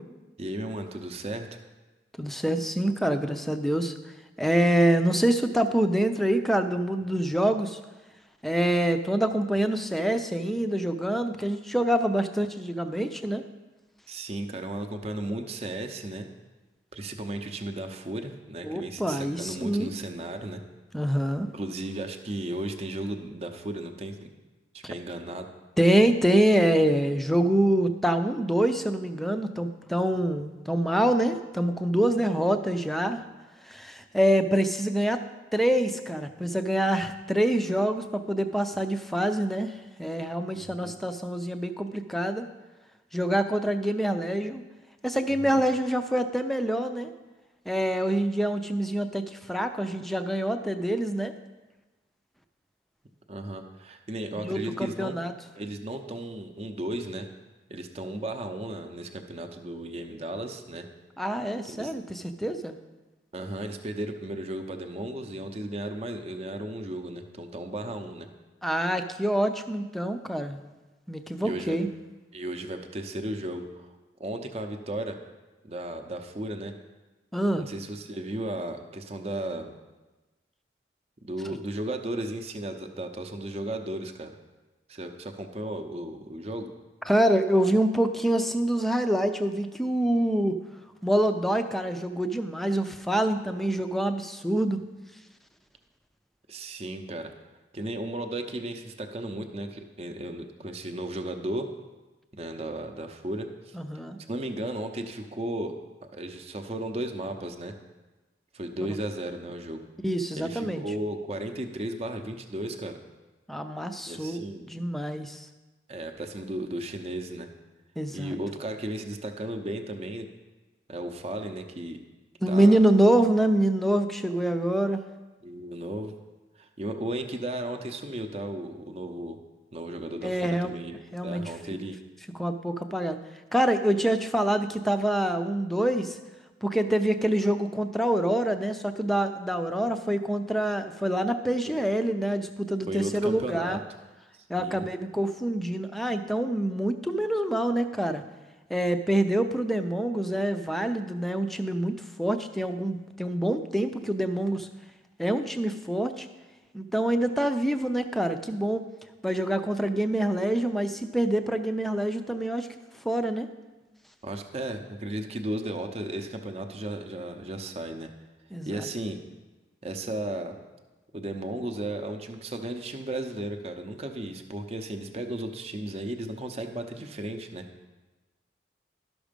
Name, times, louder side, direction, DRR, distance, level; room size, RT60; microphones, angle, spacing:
voice 1, 0.4-1.6 14.1-16.3 16.9-20.6 21.5-24.3 24.7-25.5 40.5-40.9 45.3-45.6 53.3-55.2 55.6-57.3 57.7-60.9 61.6-61.9 63.3-68.3 71.4-71.8 72.3-73.9 74.2-75.2 75.6-76.7 77.6-79.7 81.2-84.3 84.9-86.7 96.5-97.3 97.7-101.7 102.3-103.8 104.3-105.7 106.1-107.7 108.5-109.8 110.4-113.0 114.1-114.7 115.9-117.5 118.1-120.3 120.9-122.0 122.5-122.8 125.4-126.2 126.6-129.4 129.7-131.0 131.2-132.0 141.7-141.8 142.9-143.8 144.6-144.9 164.2-168.1 168.7-169.2 169.8-170.5 171.1-177.6, right 1 dB, 35° right, 6 dB, 0.7 m, -35 dB
voice 2, 2.2-3.9 4.4-7.8 8.4-13.4 18.6-19.9 20.9-21.5 25.8-33.2 33.7-35.2 35.5-39.7 40.0-42.5 43.1-44.6 45.0-47.1 47.7-51.3 54.4-55.3 61.2-62.7 68.6-70.6 71.1-71.9 77.3-77.7 81.4-81.6 87.1-90.6 91.0-94.8 103.7-104.2 110.0-110.8 113.5-115.5 118.0-118.4 122.4-125.0 130.2-130.8 131.1-131.4 132.4-133.2 133.5-136.2 136.6-143.8 144.5-148.2 148.7-154.7 155.2-156.3 156.7-158.8 159.2-162.7 163.0-163.5 168.5-168.9, right 1 dB, ahead, 7 dB, 0.5 m, -26 dB
12.0 x 6.1 x 5.2 m, 1.2 s
head